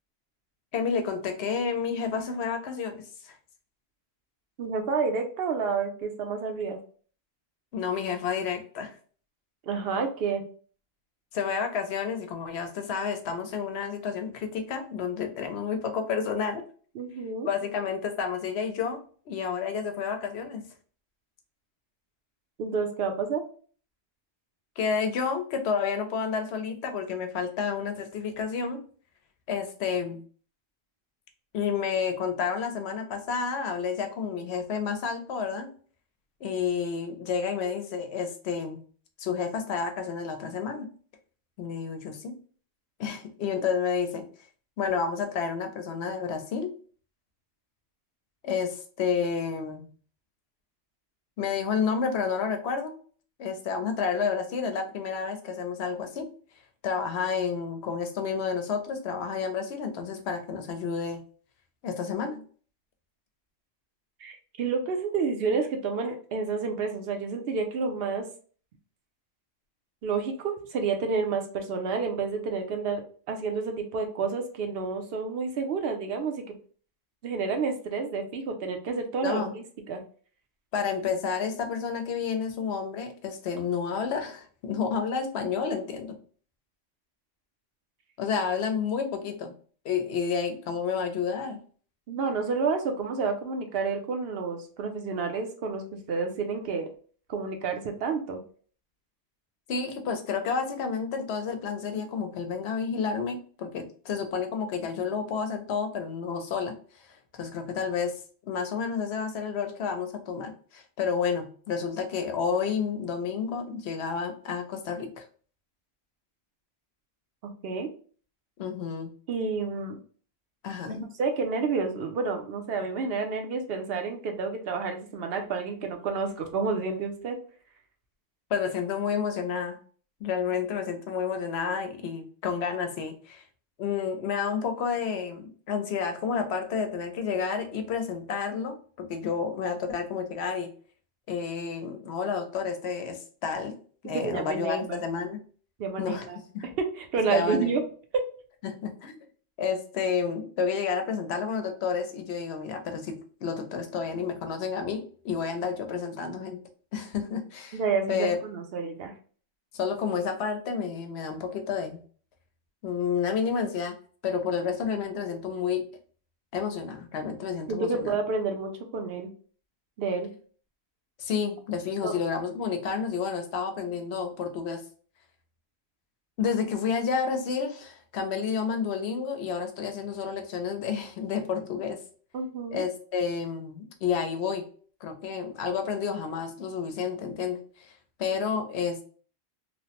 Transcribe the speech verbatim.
Emi, le conté que mi jefa se fue de vacaciones. ¿Tu jefa directa o la que está más arriba? No, mi jefa directa. Ajá, ¿qué? Se fue de vacaciones y como ya usted sabe, estamos en una situación crítica donde tenemos muy poco personal. Ujú. Básicamente estamos ella y yo y ahora ella se fue de vacaciones. Entonces, ¿qué va a pasar? Quedé yo, que todavía no puedo andar solita porque me falta una certificación. Este, y me contaron la semana pasada, hablé ya con mi jefe más alto, ¿verdad? Y llega y me dice, este, su jefa está de vacaciones la otra semana. Y le digo, yo sí. Y entonces me dice, bueno, vamos a traer una persona de Brasil. Este, me dijo el nombre, pero no lo recuerdo. Este, vamos a traerlo de Brasil, es la primera vez que hacemos algo así. Trabaja en, con esto mismo de nosotros, trabaja allá en Brasil, entonces para que nos ayude esta semana. Qué locas esas decisiones que toman esas empresas. O sea, yo sentiría que lo más lógico sería tener más personal en vez de tener que andar haciendo ese tipo de cosas que no son muy seguras, digamos, y que generan estrés de fijo, tener que hacer toda la No, logística. para empezar, esta persona que viene es un hombre, este, no habla, no habla español, entiendo. O sea, habla muy poquito. Y, y de ahí, ¿cómo me va a ayudar? No, no solo eso, ¿cómo se va a comunicar él con los profesionales con los que ustedes tienen que comunicarse tanto? Sí, pues creo que básicamente entonces el plan sería como que él venga a vigilarme, porque se supone como que ya yo lo puedo hacer todo, pero no sola. Entonces creo que tal vez más o menos ese va a ser el rol que vamos a tomar. Pero bueno, resulta que hoy domingo llegaba a Costa Rica. Ok. Ujú. Y mm, Ajá. no sé, qué nervios. Bueno, no sé, a mí me genera nervios pensar en que tengo que trabajar esta semana con alguien que no conozco. ¿Cómo se siente usted? Pues me siento muy emocionada. Realmente me siento muy emocionada y, y con ganas, sí. Mm, me da un poco de ansiedad como la parte de tener que llegar y presentarlo, porque yo me va a tocar como llegar y, eh, hola doctor, este es tal, Y que se eh, nos va a llame ayudar esta Neymar. semana. Se llama No, Neymar. se llama Ronaldinho. Nel. Este, tengo que llegar a presentarlo con los doctores y yo digo, mira, pero si los doctores todavía ni me conocen a mí y voy a andar yo presentando gente. Ya, ya se quiere Pero conocer ya. solo como esa parte me, me da un poquito de, una mínima ansiedad, pero por el resto realmente me siento muy emocionada, realmente me siento Siento que puedo emocionada. aprender mucho con él, de él. Sí, de fijo, si No. logramos comunicarnos, y bueno, he estado aprendiendo portugués. Desde que fui allá a Brasil, cambié el idioma en Duolingo y ahora estoy haciendo solo lecciones de, de portugués. Ujú. Este, y ahí voy. Creo que algo he aprendido jamás lo suficiente, ¿entiendes? Pero es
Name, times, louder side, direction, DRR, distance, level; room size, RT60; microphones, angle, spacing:
voice 1, 0.7-3.4 7.7-8.9 11.3-16.6 17.4-19.0 19.3-20.6 24.8-28.8 29.5-30.2 31.5-35.7 36.4-38.8 39.2-40.9 41.6-42.4 43.0-44.2 44.8-46.7 48.4-49.9 51.4-53.0 53.4-56.3 56.8-61.2 61.8-62.4 79.2-79.5 80.7-86.2 88.2-89.5 89.8-91.6 99.7-106.8 107.3-108.2 108.5-115.2 118.6-119.1 120.6-121.0 128.5-129.8 130.2-133.4 133.8-140.7 141.3-143.7 144.0-145.4 146.0-146.3 146.5-146.7 147.3-147.8 148.6-149.2 149.6-156.6 156.9-157.8 158.1-158.4 159.7-162.0 162.8-163.9 164.2-165.8 166.5-168.2 171.2-174.8 176.4-182.0 182.7-184.6 185.0-187.9 188.2-189.0, left 6 dB, 85° left, 6 dB, 0.9 m, -30 dB
voice 2, 4.6-6.8 9.7-10.4 16.9-17.5 22.6-23.4 64.2-68.3 70.0-73.0 73.3-76.5 77.2-80.0 92.1-96.9 97.3-98.4 117.6-117.9 119.3-120.0 120.9-127.4 144.1-145.0 145.8-146.4 146.8-147.8 148.1-148.2 157.7-159.1 167.7-169.3 170.0-170.3 172.0-172.1 182.3-182.8, right 4 dB, 70° right, 5 dB, 0.8 m, -29 dB
3.0 x 2.0 x 2.8 m, 0.43 s
omnidirectional pair, 1.1 m